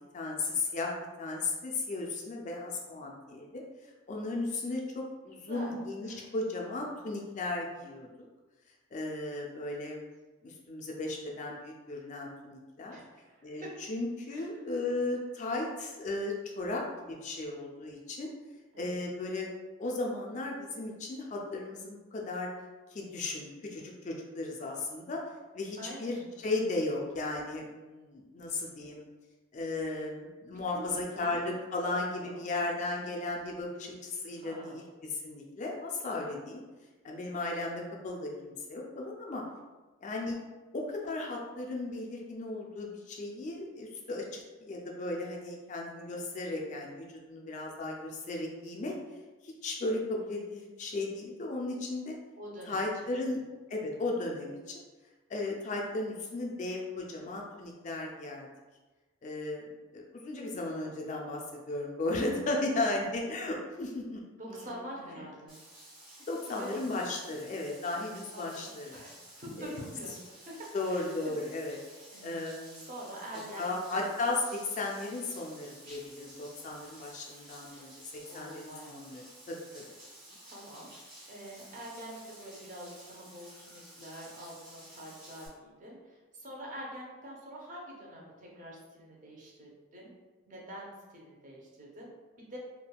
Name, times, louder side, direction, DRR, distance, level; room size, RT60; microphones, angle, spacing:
voice 1, 0.1-0.9 1.2-3.6 4.1-8.3 8.9-10.0 10.4-13.0 13.4-13.6 13.9-18.3 18.8-19.5 19.8-22.5 22.9-25.2 25.5-26.2 26.4-29.1 29.5-36.6 37.0-39.4 40.0-40.4 40.7-48.9 49.4-52.2 52.6-54.8 55.3-58.5 59.2-64.2 64.5-64.8 66.3-69.0 69.6-69.8 70.7-71.8 72.2-72.9 73.6-79.8, left 2 dB, 35° left, -1 dB, 0.3 m, -35 dB
voice 2, 5.5-5.8 6.1-6.3 12.9-13.6 14.3-14.5 18.7-19.1 25.8-26.2 30.7-31.4 31.9-32.3 32.9-33.2 34.3-34.8 52.4-52.9 64.4-65.6 66.5-66.9 68.3-71.7 72.1-72.4 72.8-74.1 78.3-79.1 80.5-90.1 90.5-92.1 92.5-92.6, equal, 40° right, -3 dB, 0.6 m, -46 dB
Bathtub (filling or washing), 65.5-85.5, right 1 dB, 25° right, 1.0 m, -53 dB
3.3 x 2.2 x 2.3 m, 1.2 s
head